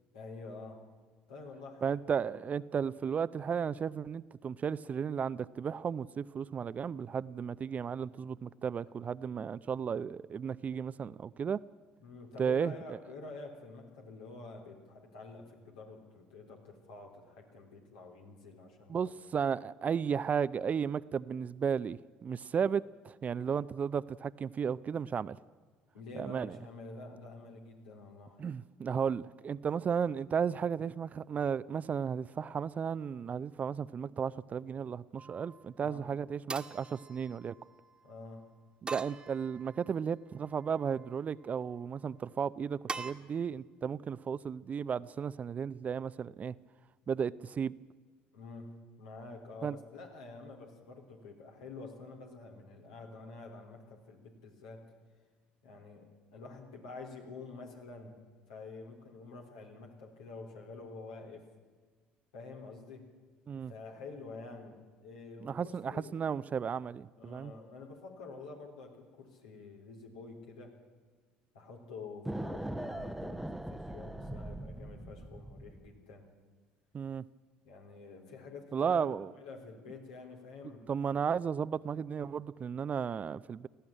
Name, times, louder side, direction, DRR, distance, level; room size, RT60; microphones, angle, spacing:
voice 1, 0.1-0.8 1.3-2.0 12.0-19.1 25.9-28.5 35.8-36.1 38.0-38.4 48.3-48.7 49.0-54.8 55.6-56.1 56.3-58.2 58.5-61.4 62.3-63.1 63.5-64.8 65.0-66.1 67.2-70.7 71.5-76.3 77.6-80.8, left 3 dB, 85° left, 2 dB, 3.6 m, -48 dB
voice 2, 1.8-11.6 12.4-13.0 18.9-25.4 26.1-26.6 28.4-37.5 38.8-46.5 47.1-47.7 49.6-49.8 63.5-63.7 65.4-67.5 76.9-77.2 78.7-79.3 80.9-83.7, right 7 dB, 40° right, 16 dB, 0.5 m, -34 dB
sound 1, 35.2-35.7 36.5-37.9 38.9-40.0 40.5-41.2 42.9-43.1, right 3 dB, 20° right, 1.4 m, -43 dB
sound 2, 72.3-76.0, right 1 dB, 5° right, 0.8 m, -40 dB
18.0 x 14.5 x 10.0 m, 1.5 s
hypercardioid pair, 70°, 4 cm